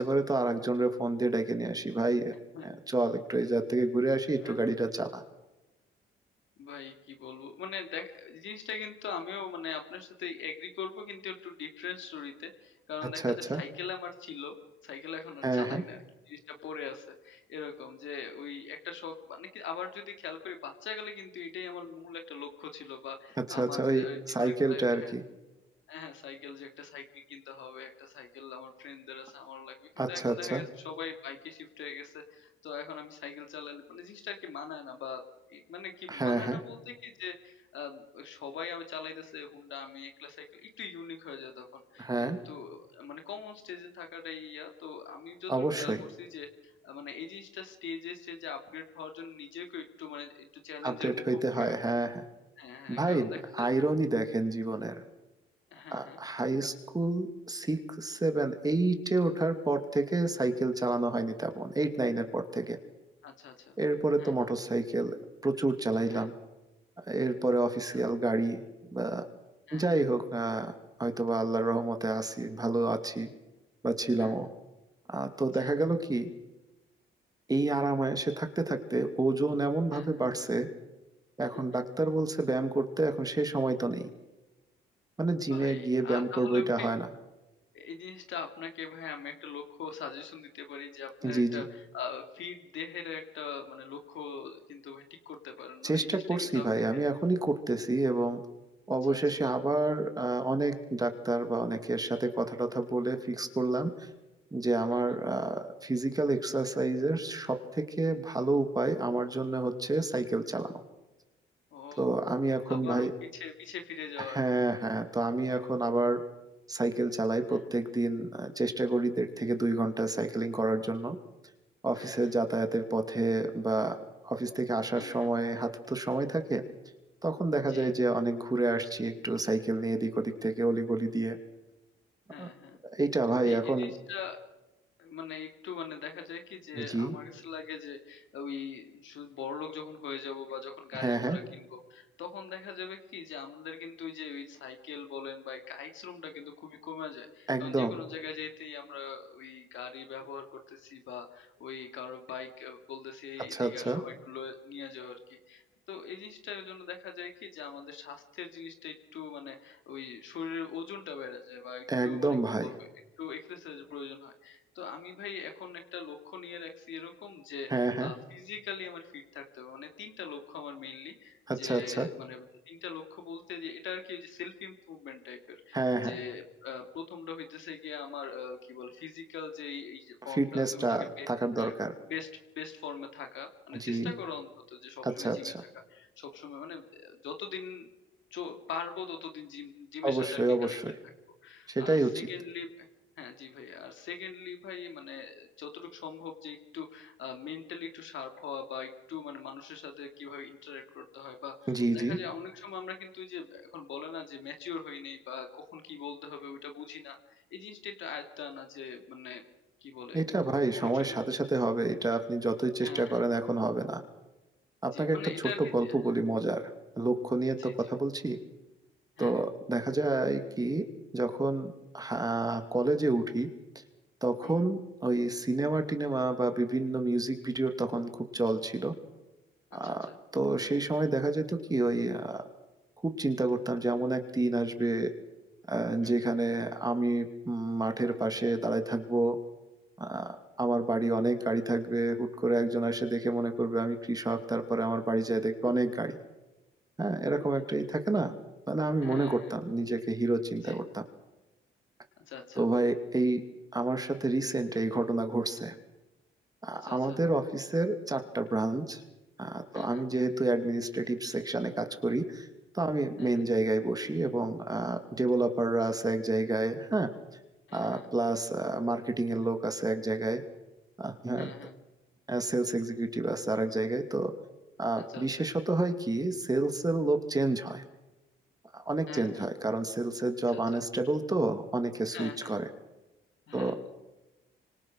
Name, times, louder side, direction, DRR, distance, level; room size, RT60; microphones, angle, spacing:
voice 1, 0.0-2.3 2.6-5.2 13.2-13.6 15.4-15.8 23.5-25.2 30.0-30.6 36.1-36.6 42.0-42.4 45.5-46.0 50.8-52.2 52.9-55.0 55.9-62.8 63.8-65.2 65.4-66.3 67.1-68.6 68.9-69.3 69.7-70.7 71.0-73.3 73.8-74.5 75.1-76.3 77.5-80.7 81.4-84.1 85.2-87.1 91.2-91.6 95.8-98.4 98.9-104.1 104.5-110.8 112.0-113.1 114.3-116.2 116.7-121.2 121.8-124.0 124.2-126.6 127.2-131.4 132.4-132.5 132.9-133.9 136.8-137.1 140.9-141.4 147.5-148.0 153.5-154.0 161.9-162.7 167.7-168.1 171.5-172.1 175.7-176.2 180.3-181.9 183.7-184.1 185.0-185.6 190.0-190.9 191.7-192.3 201.7-202.2 210.1-214.0 214.8-215.2 215.6-218.4 219.2-220.9 221.1-223.5 224.2-228.9 229.7-232.5 233.0-235.1 235.7-239.4 240.0-246.2 247.0-248.3 248.7-251.0 252.6-253.4 253.7-255.8 256.6-259.0 259.4-262.5 262.7-267.1 267.7-270.4 271.0-271.5 272.3-274.3 274.8-277.8 278.7-282.7 283.5-283.7, right 2 dB, 20° right, 7 dB, 2.6 m, -29 dB
voice 2, 6.6-14.6 14.8-16.0 16.3-25.1 25.9-35.2 35.5-51.7 52.6-53.7 55.7-56.2 63.2-63.8 64.2-64.3 66.1-66.3 69.7-70.0 74.2-74.5 75.5-75.7 79.9-80.1 81.4-81.6 85.5-86.9 87.7-96.8 99.1-99.4 104.9-105.2 111.7-112.0 112.7-113.1 113.3-114.4 117.5-117.6 121.9-122.4 125.0-125.3 127.7-127.9 132.3-132.8 133.3-134.4 135.0-162.9 163.2-181.3 181.6-181.7 182.1-182.3 182.6-187.9 188.3-190.8 191.4-192.9 193.2-209.4 209.8-210.2 210.7-211.2 212.8-213.2 214.9-216.2 217.6-218.0 219.2-219.5 224.4-224.7 229.7-230.2 236.0-236.2 247.4-247.5 249.0-249.5 250.6-250.8 252.2-252.6 256.7-257.2 259.7-260.0 263.2-263.5 267.7-268.1 271.4-271.8 275.1-275.4 279.1-279.5 280.5-280.8 282.1-282.6 283.5-284.0, left 7 dB, 75° left, 6 dB, 2.4 m, -42 dB
25.5 x 25.5 x 6.5 m, 1.0 s
cardioid pair, 90°, 20 cm